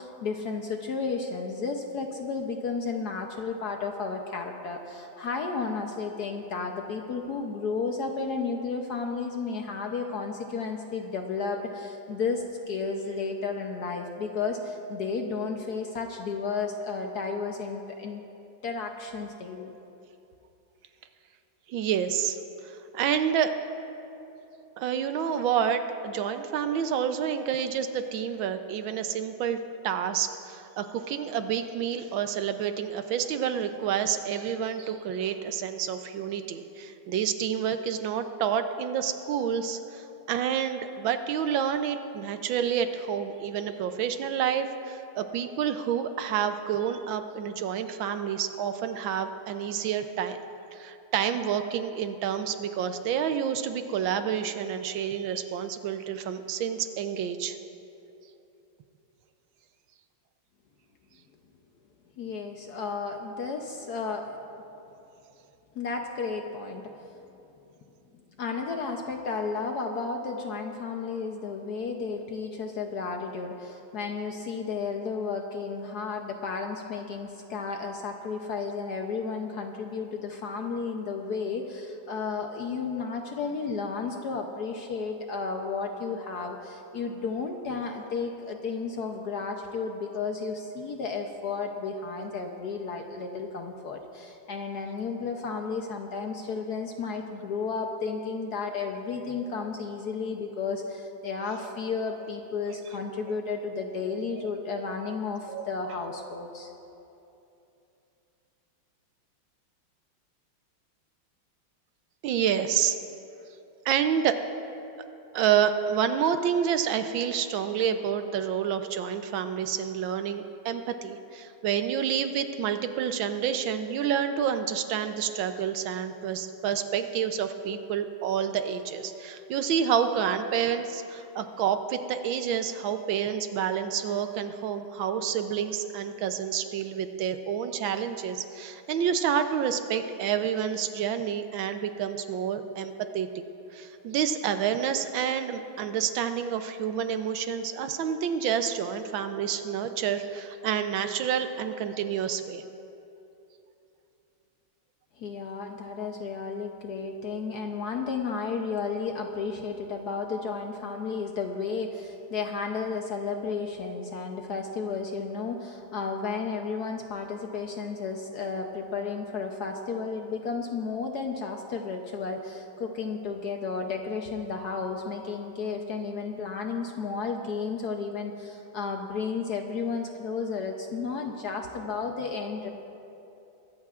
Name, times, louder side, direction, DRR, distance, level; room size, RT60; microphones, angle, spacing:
voice 1, 0.0-18.2 18.6-19.8 62.2-64.4 65.7-66.9 68.4-106.7 155.2-182.7, left 4 dB, 65° left, 3 dB, 1.0 m, -33 dB
voice 2, 21.7-23.5 24.8-29.6 29.8-50.4 50.7-57.6 101.4-101.5 104.4-104.8 105.5-105.6 112.2-113.0 113.8-114.4 115.3-143.4 143.7-152.6, right 8 dB, 75° right, 9 dB, 1.3 m, -29 dB
22.5 x 14.0 x 2.4 m, 2.9 s
omnidirectional pair, 2.3 m